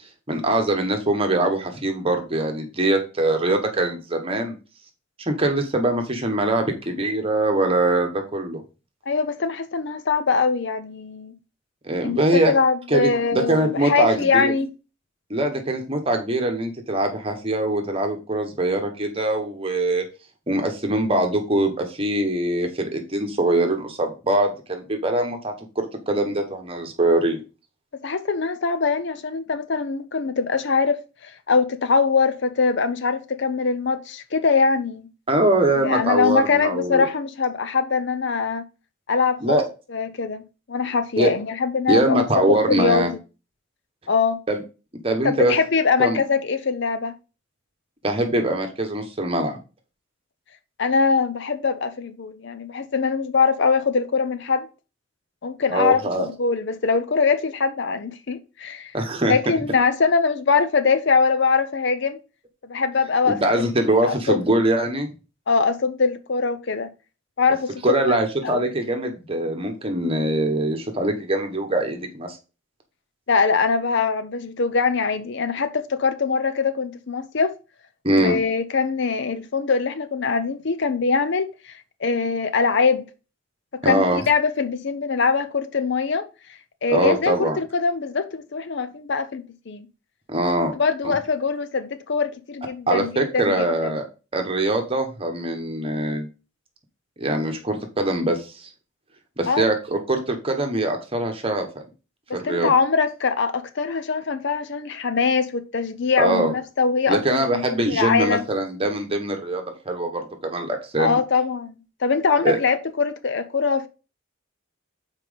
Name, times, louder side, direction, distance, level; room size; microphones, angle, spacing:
voice 1, 0.3-4.6 5.3-8.6 11.8-12.5 12.9-14.5 15.3-20.0 20.5-27.4 35.3-37.1 39.4-39.6 41.2-41.3 41.9-43.1 44.5-44.6 45.0-45.5 46.0-46.2 48.0-49.6 55.7-56.3 58.9-59.4 63.3-65.1 67.8-72.4 78.0-78.4 83.8-84.2 86.9-87.6 90.3-90.8 91.0-91.2 92.9-94.0 94.3-96.3 97.2-98.7 99.4-101.8 102.3-102.7 106.2-106.5 107.1-111.2 112.4-112.6, right 1 dB, 25° right, 1.2 m, -23 dB
voice 2, 9.1-11.3 12.0-14.7 27.9-35.1 35.8-38.6 39.1-39.6 39.9-40.4 40.7-42.2 42.5-43.2 44.1-44.4 45.2-47.1 50.8-54.7 55.4-58.9 59.3-62.2 62.7-63.7 64.1-64.4 65.5-66.9 67.4-67.7 68.0-68.2 68.4-68.6 73.3-77.5 78.1-81.7 82.0-83.0 83.7-86.2 86.8-89.9 90.7-93.9 99.5-99.7 102.3-108.4 111.0-113.9, left 5 dB, 55° left, 0.6 m, -22 dB
5.9 x 4.5 x 5.1 m
head